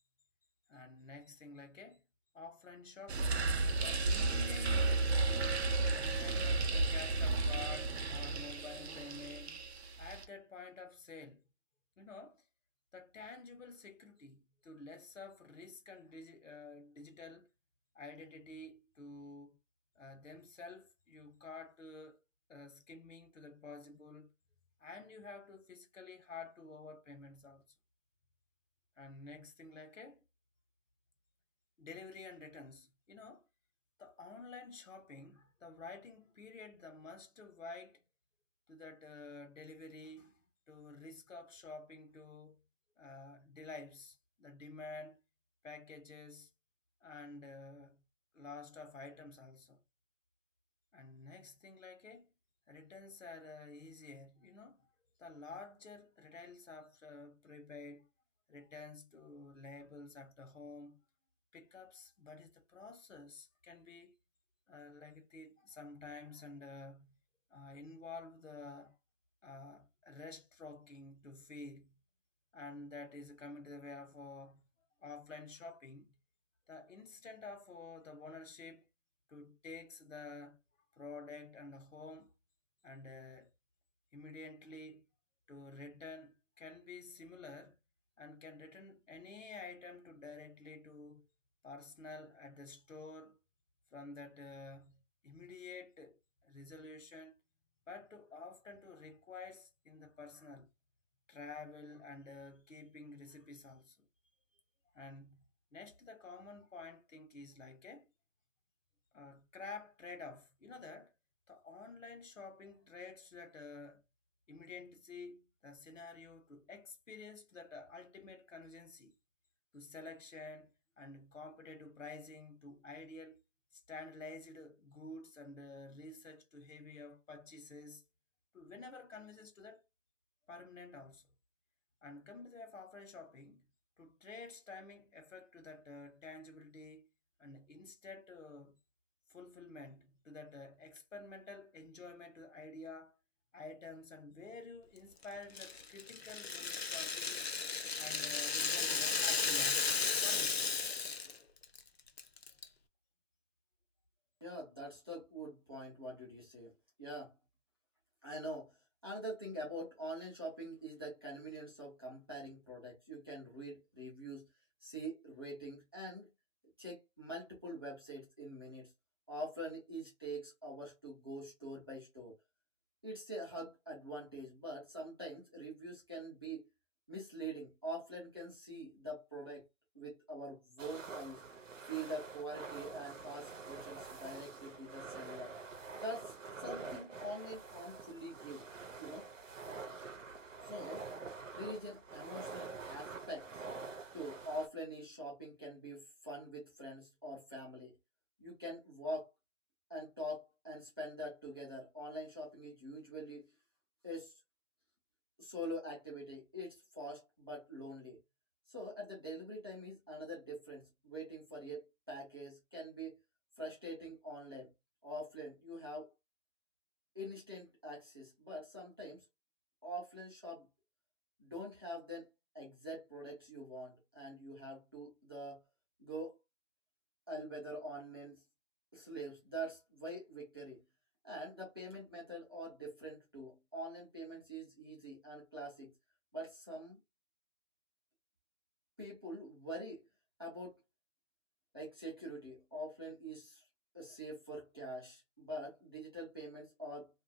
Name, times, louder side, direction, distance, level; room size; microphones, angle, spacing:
voice 1, 0.7-2.0 2.3-3.4 3.8-5.1 5.9-9.6 10.0-11.5 12.0-12.5 12.9-17.5 17.9-19.6 20.0-22.2 22.5-24.3 24.8-27.7 29.0-30.2 31.8-33.4 34.0-38.0 38.7-42.6 43.0-45.2 45.6-46.5 47.0-48.0 48.3-49.8 50.9-52.3 52.7-54.9 55.2-58.1 58.5-61.0 61.5-64.1 64.7-67.2 67.5-69.0 69.4-72.0 72.5-74.7 75.0-76.2 76.7-78.8 79.3-80.6 81.0-82.3 82.8-83.5 84.1-85.0 85.5-87.8 88.2-91.3 91.6-93.4 93.9-97.3 97.9-100.7 101.3-104.1 104.9-108.1 109.1-111.1 111.5-114.0 114.5-119.1 119.7-123.4 123.7-128.0 128.5-129.8 130.5-131.3 132.0-133.7 134.0-137.1 137.4-138.8 139.3-143.2 143.5-147.4 148.0-150.7, left 3 dB, 75° left, 1.1 m, -51 dB
sound 1, 3.1-10.2, right 3 dB, 55° right, 0.5 m, -33 dB
Rattle (instrument), 145.6-151.4 151.6-151.8 152.2-152.6, left 5 dB, 55° left, 0.5 m, -34 dB
voice 2, 154.4-156.7 157.0-157.3 158.2-158.7 159.0-164.5 164.8-166.3 166.8-168.9 169.3-172.3 173.0-176.7 177.1-179.6 179.9-181.4 181.8-185.5 186.0-188.7 189.0-189.3 190.6-191.1 191.5-193.6 194.1-197.9 198.4-199.3 199.9-203.5 204.0-204.3 205.4-208.2 208.7-213.1 213.6-214.7 215.0-216.1 217.1-219.2 219.8-220.7 221.4-222.3 222.5-225.6 226.0-226.3 227.3-228.4 228.9-230.8 231.2-235.9 236.3-237.0 239.0-240.0 240.4-240.8 241.7-243.6 243.9-247.1, right 1 dB, 20° right, 0.8 m, -45 dB
sound 2, 180.8-194.7, right 4 dB, 80° right, 0.8 m, -47 dB
2.6 x 2.5 x 2.6 m
hypercardioid pair, 175°, 38 cm